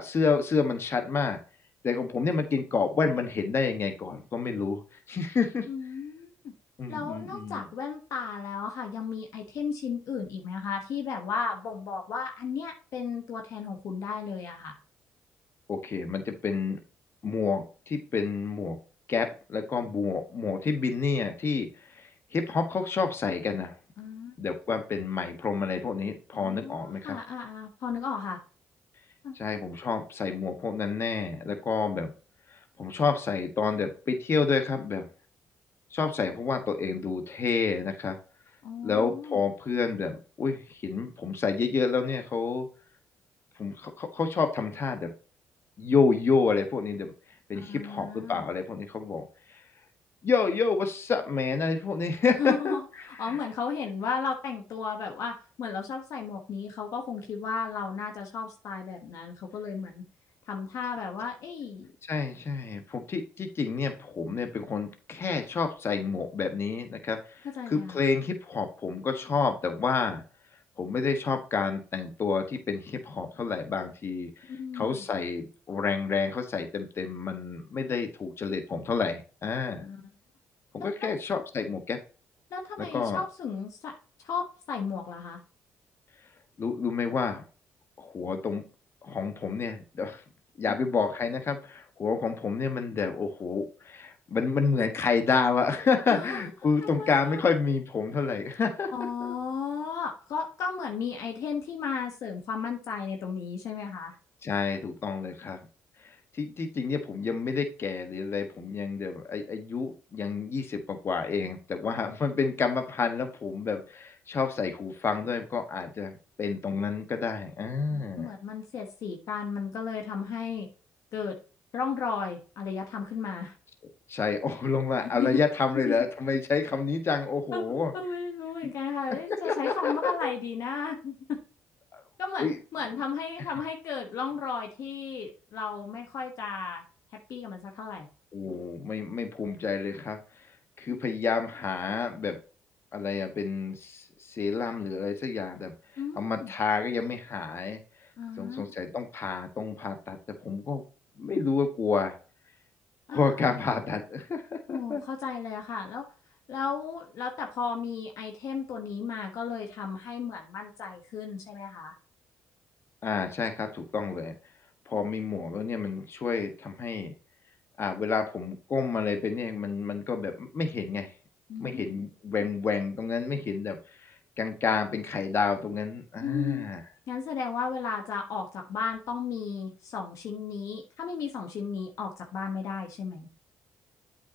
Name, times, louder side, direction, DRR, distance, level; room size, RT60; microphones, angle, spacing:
voice 1, 0.0-1.4 1.8-4.8 5.1-5.7 6.8-7.7 15.7-16.8 17.2-18.8 19.1-23.7 24.4-27.2 29.3-32.1 32.5-35.1 35.9-38.2 38.8-42.7 43.6-45.1 45.8-47.1 47.5-49.6 50.2-52.7 53.1-53.4 62.0-70.2 70.8-79.8 80.8-82.0 82.8-83.2 86.6-87.4 88.0-88.6 89.0-90.2 90.6-98.9 99.2-99.4 104.4-105.6 106.3-118.3 124.1-127.9 128.6-128.7 129.3-130.3 131.9-132.0 132.4-132.6 138.3-140.2 140.8-142.4 142.9-145.7 146.2-147.8 148.4-150.8 151.2-152.1 153.1-155.0 163.0-164.4 164.9-167.1 167.8-171.1 171.6-176.8, left 5 dB, 50° left, 6 dB, 1.5 m, -29 dB
voice 2, 5.7-6.5 6.9-14.8 24.0-24.4 26.3-28.4 29.2-29.4 38.6-39.4 47.5-48.4 52.3-52.8 53.2-60.0 60.5-61.9 67.6-68.0 74.5-75.0 79.8-80.1 80.8-81.1 82.5-85.4 90.7-90.8 96.1-96.4 96.8-97.5 98.9-104.1 117.9-120.7 121.1-121.4 121.7-123.5 125.0-125.4 125.8-125.9 127.5-127.6 127.9-131.4 132.2-136.8 137.3-138.1 140.9-141.0 146.0-146.5 148.2-148.6 153.1-153.3 154.7-156.1 156.5-161.9 171.5-171.9 176.2-176.7 177.1-183.3, left 6 dB, 70° left, 3 dB, 1.3 m, -34 dB
8.3 x 5.7 x 3.0 m, 0.36 s
supercardioid pair, 65°, 6 cm